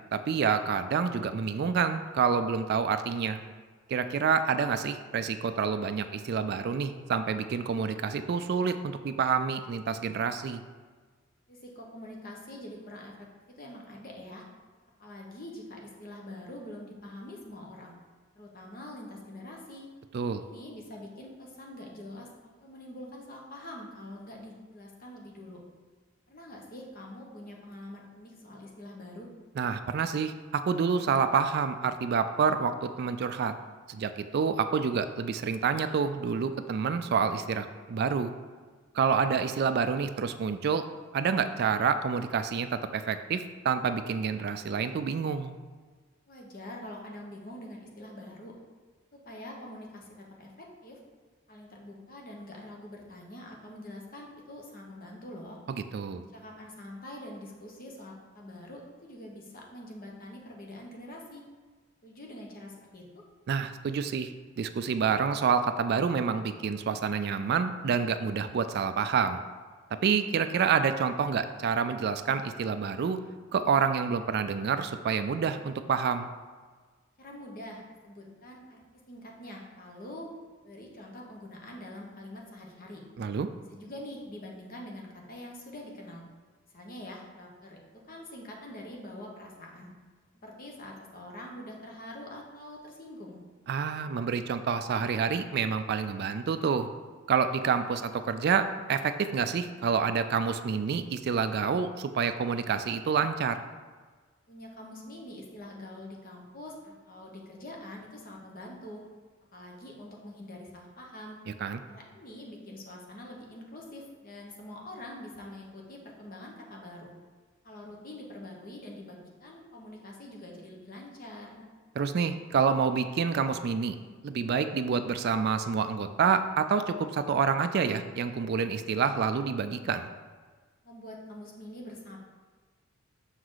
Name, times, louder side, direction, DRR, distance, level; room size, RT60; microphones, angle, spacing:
voice 1, 0.1-3.4 3.9-10.6 20.1-20.4 29.6-33.5 33.9-38.3 38.9-40.8 41.1-45.5 55.7-56.2 63.5-69.4 70.0-73.2 73.5-76.3 83.2-83.5 93.7-96.9 97.3-103.6 111.6-111.8 122.0-124.0 124.2-130.1, right 6 dB, 55° right, 10 dB, 0.3 m, -28 dB
voice 2, 11.5-14.4 15.0-17.9 18.3-19.9 20.4-25.6 26.3-29.3 46.3-48.5 49.1-51.0 51.5-55.6 56.3-61.4 62.0-63.2 77.2-80.3 80.6-83.0 83.7-86.2 86.7-87.8 88.1-89.9 90.3-93.5 104.5-109.0 109.5-111.4 111.9-117.1 117.6-121.7 130.8-132.2, left 1 dB, 45° left, -1 dB, 1.1 m, -45 dB
6.3 x 4.7 x 3.9 m, 1.4 s
head